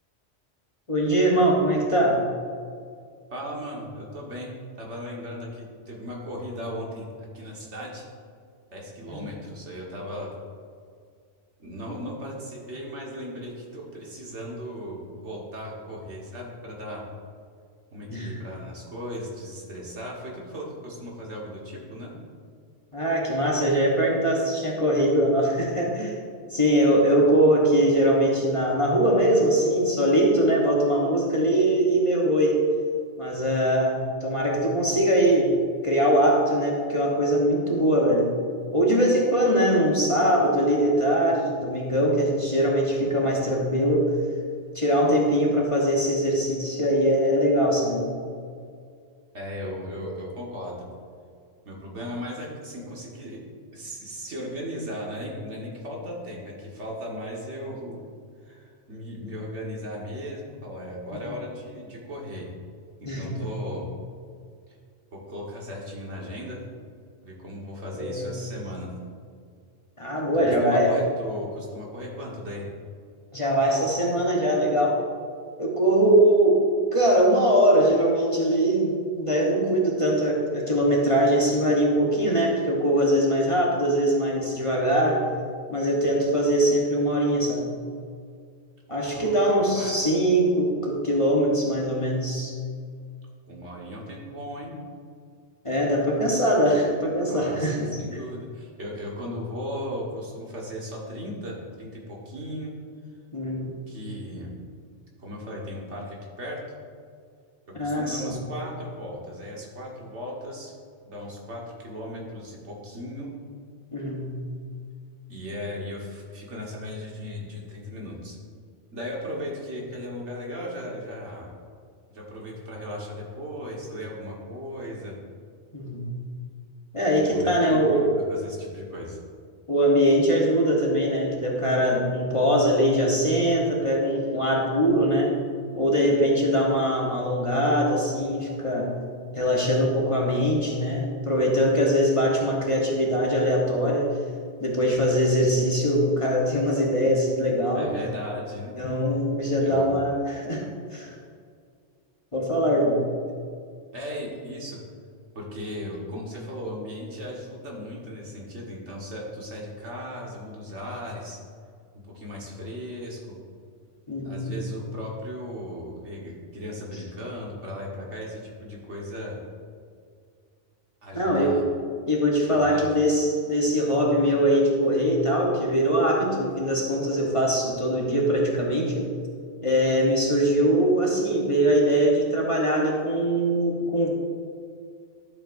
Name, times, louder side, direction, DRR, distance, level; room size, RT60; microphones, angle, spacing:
voice 1, 0.9-2.2 9.1-9.2 18.1-18.3 22.9-26.2 26.5-32.6 33.2-38.3 38.7-44.1 44.7-48.1 61.1-61.2 63.0-63.4 67.9-68.3 70.0-70.9 73.3-75.0 75.6-76.6 76.9-85.2 85.7-87.7 88.9-92.6 95.6-98.0 103.3-103.7 107.7-108.4 113.9-114.3 125.7-126.1 126.9-128.0 129.7-135.3 135.7-138.9 139.3-144.1 144.6-147.9 148.7-150.6 150.9-151.1 152.3-153.0 164.1-164.5 171.1-171.5 172.1-179.1 179.6-184.1, equal, 30° left, -3 dB, 1.1 m, -22 dB
voice 2, 3.3-8.1 8.7-10.3 11.6-17.0 17.9-22.1 49.3-50.9 51.6-53.4 53.7-58.0 58.4-62.5 63.0-63.9 64.7-64.8 65.1-66.6 67.2-68.9 70.3-72.7 89.0-90.0 93.5-94.7 96.6-96.7 97.3-102.7 103.9-104.5 105.2-106.6 107.7-110.7 111.1-113.3 115.3-118.4 118.9-121.5 122.1-125.2 127.3-129.2 147.7-148.8 149.6-150.2 153.9-154.8 155.3-161.4 161.9-163.4 164.2-169.4 171.0-171.6 172.5-172.9, equal, 70° right, -3 dB, 1.9 m, -37 dB
12.0 x 7.7 x 2.6 m, 2.2 s
omnidirectional pair, 1.2 m